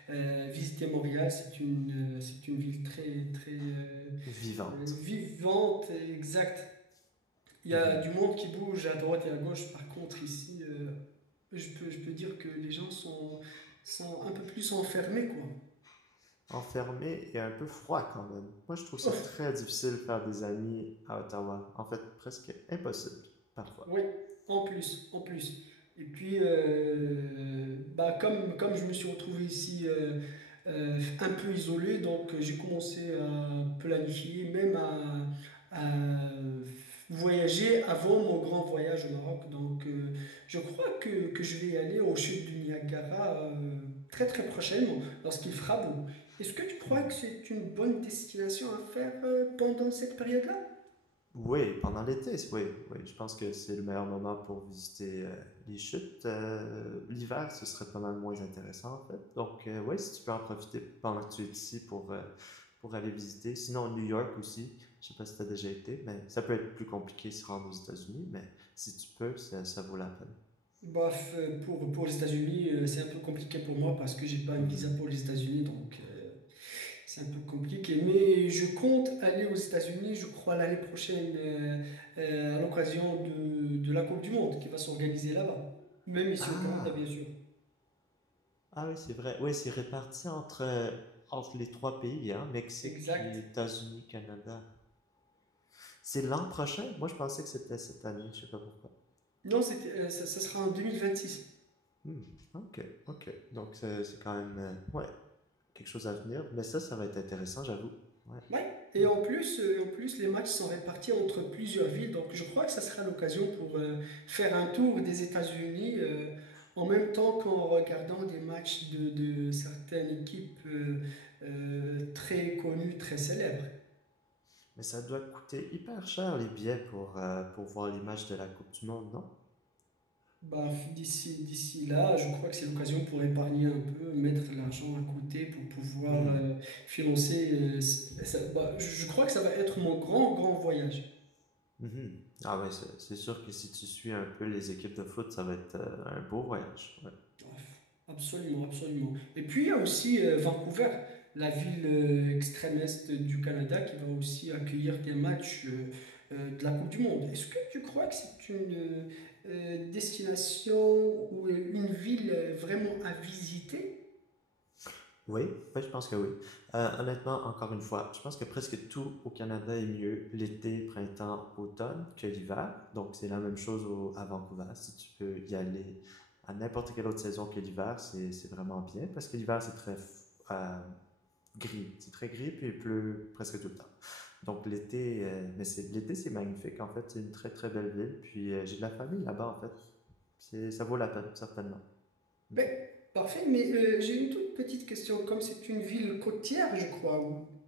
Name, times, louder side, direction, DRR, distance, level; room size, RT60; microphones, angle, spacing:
voice 1, 0.0-6.6 7.6-10.9 11.5-15.5 19.0-19.2 23.9-24.0 24.5-25.5 26.0-50.6 70.8-85.6 86.1-87.3 92.8-93.2 99.4-101.4 108.5-108.7 108.9-123.6 130.4-141.0 147.4-147.6 148.1-163.9 192.5-192.7 193.1-197.5, right 2 dB, 80° right, 3 dB, 1.3 m, -33 dB
voice 2, 4.3-5.0 7.7-8.0 10.1-10.3 13.3-14.0 14.4-14.5 15.8-16.0 16.5-23.2 23.6-23.9 46.3-46.4 46.9-47.1 51.3-70.4 74.6-74.9 86.4-87.0 88.7-91.0 91.3-94.6 95.7-98.6 102.0-102.3 102.5-105.1 105.8-107.9 108.3-108.5 109.0-109.1 116.6-116.7 124.5-129.2 130.6-130.8 136.1-136.4 138.1-138.2 141.8-147.1 164.8-180.1 180.4-181.0 181.5-189.7 190.4-191.8 192.5-192.6, left 1 dB, 15° left, 5 dB, 0.6 m, -39 dB
9.0 x 4.9 x 4.1 m, 0.83 s
head